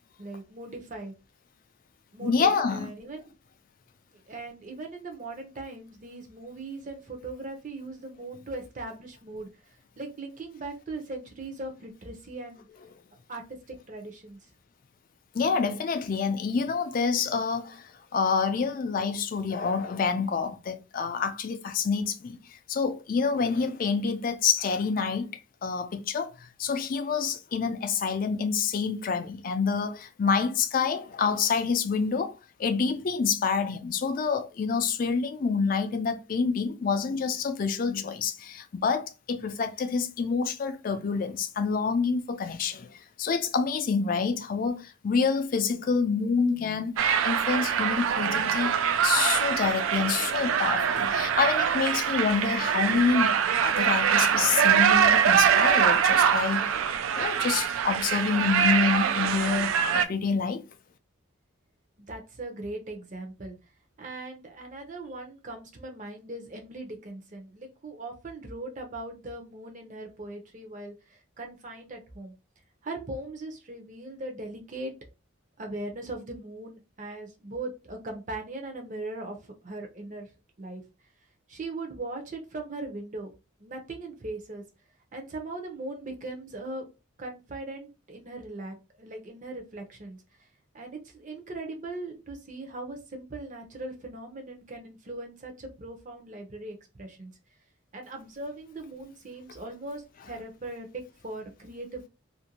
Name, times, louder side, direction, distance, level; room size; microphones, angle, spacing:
voice 1, 0.2-1.1 2.1-3.3 4.3-12.7 13.3-14.5 62.0-63.6 64.0-72.3 72.8-74.9 75.6-80.3 80.6-80.8 81.5-83.3 83.6-84.6 85.1-86.8 87.2-90.2 90.7-97.3 97.9-100.9 101.2-102.1, right 2 dB, 40° right, 0.6 m, -39 dB
voice 2, 2.2-2.9 15.3-25.3 25.6-32.3 32.6-48.7 49.0-56.7 57.1-60.6, left 5 dB, 45° left, 0.3 m, -27 dB
sound 1, 47.0-60.0, right 8 dB, 80° right, 0.3 m, -24 dB
2.5 x 2.1 x 2.9 m
head